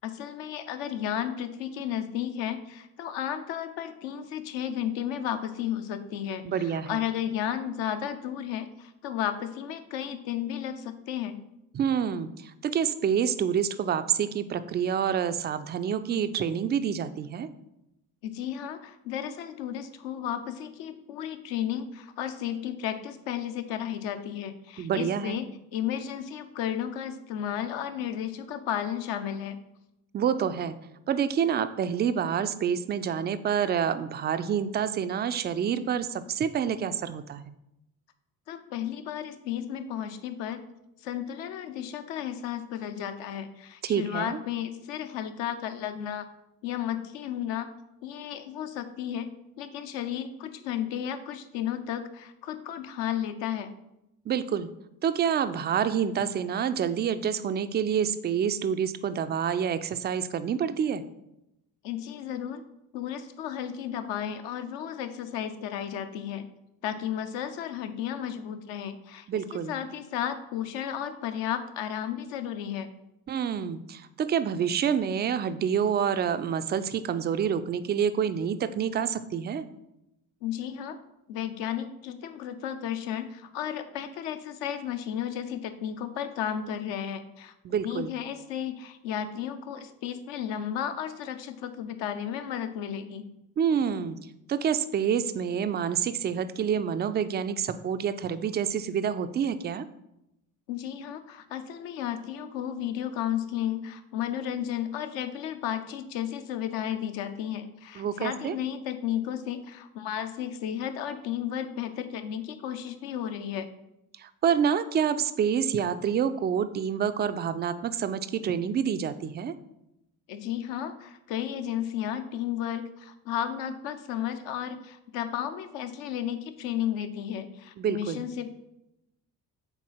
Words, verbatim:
असल में अगर यान पृथ्वी के नजदीक है, तो आमतौर पर तीन से छह घंटे में वापसी हो सकती है। बढ़िया और है। अगर यान ज्यादा दूर है, तो वापसी में कई दिन भी लग सकते हैं। हम्म, तो क्या स्पेस टूरिस्ट को वापसी की प्रक्रिया और सावधानियों की ट्रेनिंग भी दी जाती है? जी हाँ, दरअसल टूरिस्ट को वापसी की पूरी ट्रेनिंग और सेफ्टी प्रैक्टिस पहले से कराई जाती है। बढ़िया है। इसमें इमरजेंसी उपकरणों का इस्तेमाल और निर्देशों का पालन शामिल है। वो तो है। पर देखिए ना, पहली बार स्पेस में जाने पर अ, भारहीनता से ना शरीर पर सबसे पहले क्या असर होता है? तो पहली बार स्पेस में पहुंचने पर संतुलन और दिशा का एहसास बदल जाता है। ठीक है। शुरुआत में सिर हल्का कर लगना या मतली होना ये हो सकती है, लेकिन शरीर कुछ घंटे या कुछ दिनों तक खुद को ढाल लेता है। बिल्कुल। तो क्या भारहीनता से ना जल्दी एडजस्ट होने के लिए स्पेस टूरिस्ट को दवा या एक्सरसाइज करनी पड़ती है? जी जरूर, टूरिस्ट को हल्की दवाएं और रोज एक्सरसाइज कराई जाती है, ताकि मसल्स और हड्डियां मजबूत रहें। इसके बिल्कुल। साथ ही साथ पोषण और पर्याप्त आराम भी जरूरी है। हम्म, तो क्या भविष्य में हड्डियों और मसल्स की कमजोरी रोकने के लिए कोई नई तकनीक आ सकती है? जी हाँ, वैज्ञानिक कृत्रिम गुरुत्वाकर्षण और बेहतर एक्सरसाइज मशीनों जैसी तकनीकों पर काम कर रहे हैं। उम्मीद बिल्कुल। है इससे यात्रियों को स्पेस में लंबा और सुरक्षित वक्त बिताने में मदद मिलेगी। हम्म, तो क्या स्पेस में मानसिक सेहत के लिए मनोवैज्ञानिक सपोर्ट या थेरेपी जैसी सुविधा होती है क्या? जी हाँ, असल में यात्रियों को वीडियो काउंसलिंग, मनोरंजन और रेगुलर बातचीत जैसी सुविधाएं दी जाती हैं। वो साथ ही कैसे? नई तकनीकों से मानसिक सेहत और टीम वर्क बेहतर करने की कोशिश भी हो रही है। पर ना क्या अब स्पेस यात्रियों को टीम वर्क और भावनात्मक समझ की ट्रेनिंग भी दी जाती है? जी हाँ, कई एजेंसियां टीम वर्क, भावनात्मक समझ और दबाव में फैसले लेने की ट्रेनिंग देती है। बिल्कुल। मिशन से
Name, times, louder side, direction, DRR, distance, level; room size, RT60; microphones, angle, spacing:
voice 1, 0.0-11.4 18.2-25.4 25.7-29.6 38.5-40.6 41.0-46.3 46.6-47.7 48.0-49.3 49.6-53.7 61.8-62.6 62.9-66.5 66.8-69.3 69.5-72.9 80.4-81.0 81.3-87.5 87.8-93.3 100.7-113.7 120.3-128.5, left 10 dB, 60° left, 9 dB, 0.8 m, -33 dB
voice 2, 6.4-7.0 11.7-17.5 24.8-25.4 30.1-30.8 31.1-37.5 43.8-44.4 54.3-54.7 55.0-61.0 69.3-69.7 73.3-79.7 87.6-88.1 93.6-94.2 94.5-99.9 108.0-108.6 114.2-119.5 127.8-128.2, right 8 dB, 25° right, 12 dB, 0.3 m, -27 dB
4.6 x 4.1 x 5.6 m, 0.86 s
figure-of-eight pair, 45°, 50 cm